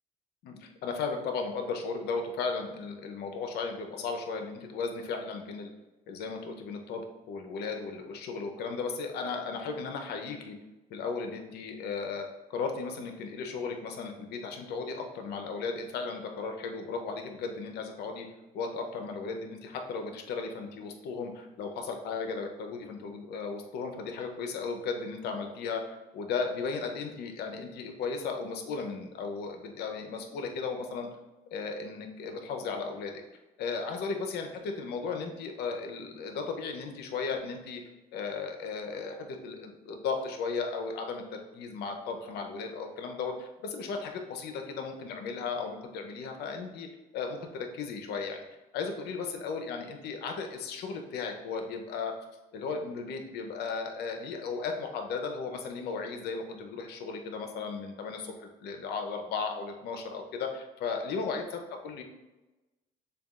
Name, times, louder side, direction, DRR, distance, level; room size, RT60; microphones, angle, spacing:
voice 1, 0.4-5.7 6.1-10.5 10.9-12.2 12.5-18.3 18.5-31.1 31.5-33.1 33.6-37.8 38.1-46.9 47.1-48.4 48.7-52.1 52.5-62.0, left 4 dB, 75° left, 4 dB, 0.7 m, -35 dB
6.7 x 2.3 x 2.4 m, 1.1 s
cardioid pair, 110°, 17 cm